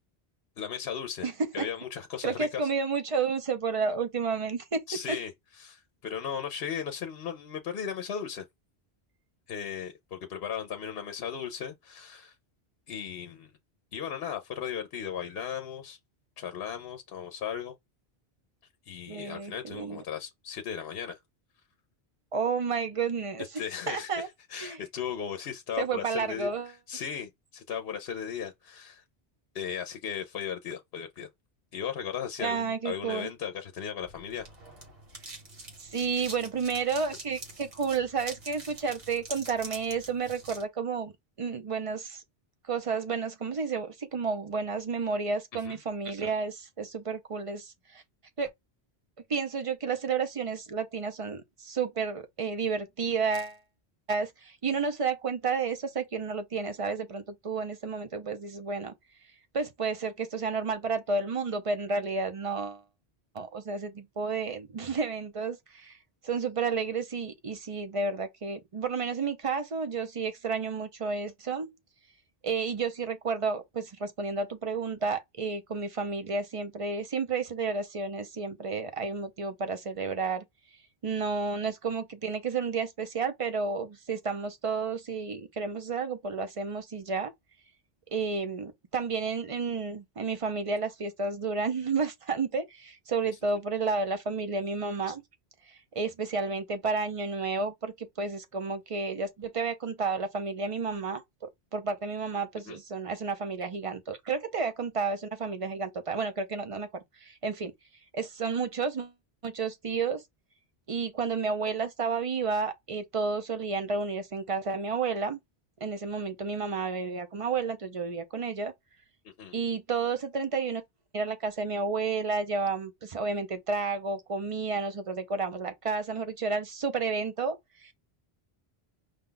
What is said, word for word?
La mesa dulce, que había muchas cosas Creo que has ricas. comido mucho dulce por ah, últimamente. Sí, pero no, no llegué, no sé, no, me perdí la mesa dulce. Eh, porque prepararon también una mesa dulce. Y, y bueno, nada, fue re divertido. Bailamos, charlamos, tomamos algo. Y al Eh, final qué estuvimos como lindo. hasta las siete de la mañana. Oh my goodness. Este, estuvo como si Se estaba por fue para hacer de día. largo. Sí, se estaba por hacer de día. Eh, así que fue divertido, fue divertido. ¿Y vos recordás así Ah, algún, qué algún cool. evento que hayas tenido con la familia? Sí, bueno, primero, qué, qué cool, sabes que escucharte contarme eso me recuerda como mm, buenas cosas, buenas, ¿cómo se dice? Sí, como buenas memorias con mi Ujú, ujú. familia, es es súper cool, es, eh, pienso yo que las celebraciones latinas son súper eh, divertidas y uno no se da cuenta de eso hasta que uno no lo tiene, ¿sabes? De pronto tú en este momento pues dices, bueno, pues puede ser que esto sea normal para todo el mundo, pero en realidad no. O sea, ese tipo de, de eventos son súper alegres y, y sí, de verdad que, por lo menos en mi caso, yo sí extraño mucho eso. Eh, y yo sí recuerdo, pues respondiendo a tu pregunta, eh, con mi familia siempre, siempre hay celebraciones, siempre hay un motivo para celebrar. No, no es como que tiene que ser un día especial, pero si estamos todos y queremos hacer algo, pues lo hacemos y ya. Eh, también en, en, en mi familia las fiestas duran bastante, sobre todo Sí. por el lado de la familia de mi mamá, especialmente para Año Nuevo, porque pues es como que, ya, yo te había contado, la familia de mi mamá, por, por parte de mi mamá, pues Ujú. es una, es una familia gigante. Creo que te había contado, es una familia gigantota. Bueno, creo que no, no me acuerdo. En fin, es, son muchos, muchos tíos. Y cuando mi abuela estaba viva, eh, todos solían reunirse en casa de mi abuela. En ese momento mi mamá vivía con mi abuela, entonces yo vivía con ella. Ujú. Y todo ese treinta y uno ir a la casa de mi abuela, llevaban pues obviamente trago, comida, nosotros decoramos la casa, mejor dicho, era el super evento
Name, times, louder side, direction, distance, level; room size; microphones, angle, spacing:
voice 1, 0.6-1.3 1.5-2.7 4.9-5.3 5.6-8.5 9.5-12.3 12.9-13.5 13.9-16.0 16.4-17.7 18.9-21.2 23.6-26.5 26.9-29.0 29.5-31.3 31.7-34.5 45.6-45.8 102.7-102.8 119.4-119.5, left 8 dB, 70° left, 0.8 m, -36 dB
voice 2, 2.2-4.8 5.1-5.2 19.1-20.0 22.3-23.5 23.9-24.3 24.6-24.8 25.8-26.7 32.4-33.3 35.8-41.1 41.4-42.2 42.7-48.0 48.4-48.5 49.3-53.6 54.1-58.9 59.5-62.8 63.3-66.0 66.2-71.7 72.4-80.4 81.0-87.3 88.1-95.2 95.7-101.2 101.7-107.7 108.1-109.1 109.4-110.2 110.9-115.4 115.8-118.7 119.5-120.8 121.1-127.9, right 4 dB, 40° right, 0.5 m, -31 dB
Gum Wrapper Slow, 34.0-40.6, right 2 dB, 65° right, 1.6 m, -45 dB
5.2 x 2.2 x 3.8 m
omnidirectional pair, 1.1 m